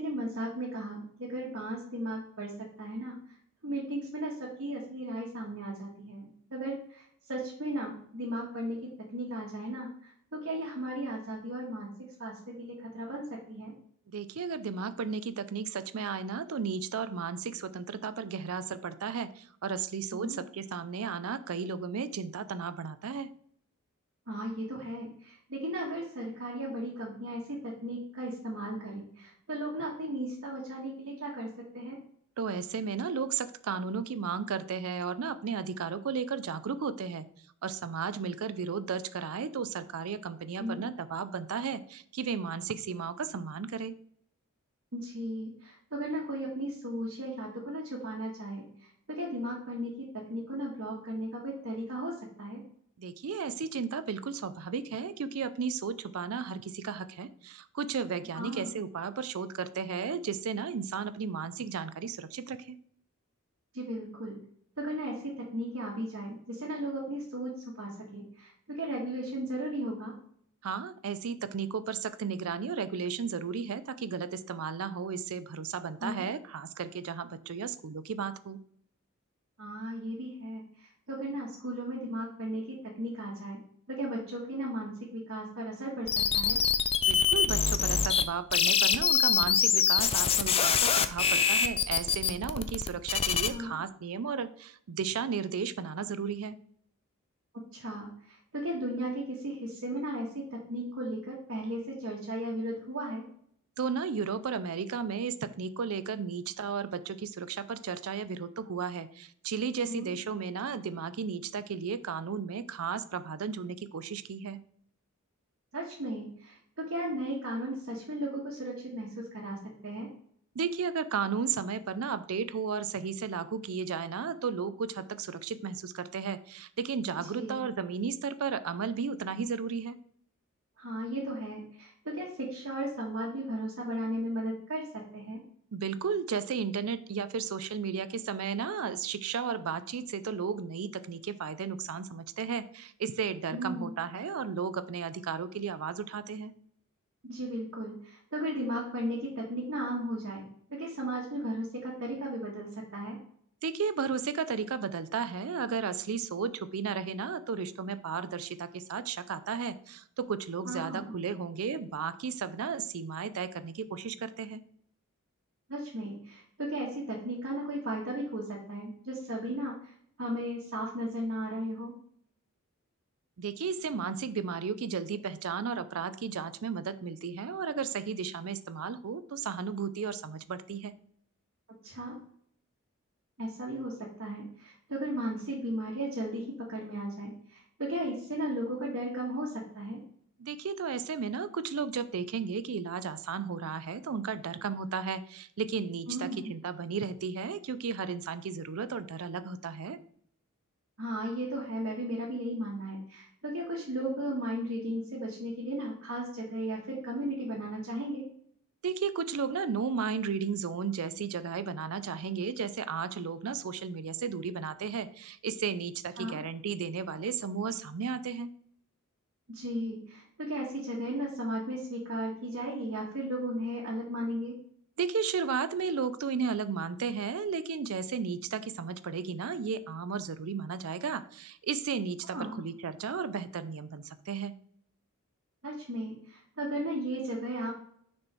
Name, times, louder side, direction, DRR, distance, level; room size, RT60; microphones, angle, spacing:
voice 1, 0.0-2.5 2.8-3.2 3.6-11.9 12.2-13.2 13.5-13.7 20.1-20.4 24.3-31.5 31.7-32.0 40.6-40.8 44.9-48.6 49.1-52.6 58.3-58.8 63.7-64.4 64.8-70.1 76.0-76.3 79.6-83.6 83.9-86.6 93.5-93.8 97.7-103.2 109.9-110.1 115.7-119.6 119.8-120.1 127.3-127.6 130.8-134.8 135.1-135.4 143.5-144.0 147.3-150.4 150.7-153.2 160.6-161.1 165.7-169.9 170.2-171.9 181.8-182.2 183.4-186.4 186.7-190.0 196.1-196.5 201.0-208.2 216.2-216.4 219.5-224.5 232.3-232.6 235.6-237.7, right 1 dB, 65° right, -4 dB, 1.5 m, -36 dB
voice 2, 14.1-23.3 32.4-37.3 37.6-43.9 53.0-62.8 70.6-78.6 87.0-96.6 103.8-114.6 120.6-130.0 135.7-146.5 153.6-164.6 173.4-180.9 190.4-200.0 208.8-218.5 225.0-234.5, right 6 dB, 80° right, 14 dB, 0.5 m, -34 dB
sound 1, 86.1-88.2 88.5-93.5, left 7 dB, 25° left, 0.4 m, -25 dB
6.4 x 4.3 x 4.5 m, 0.63 s
head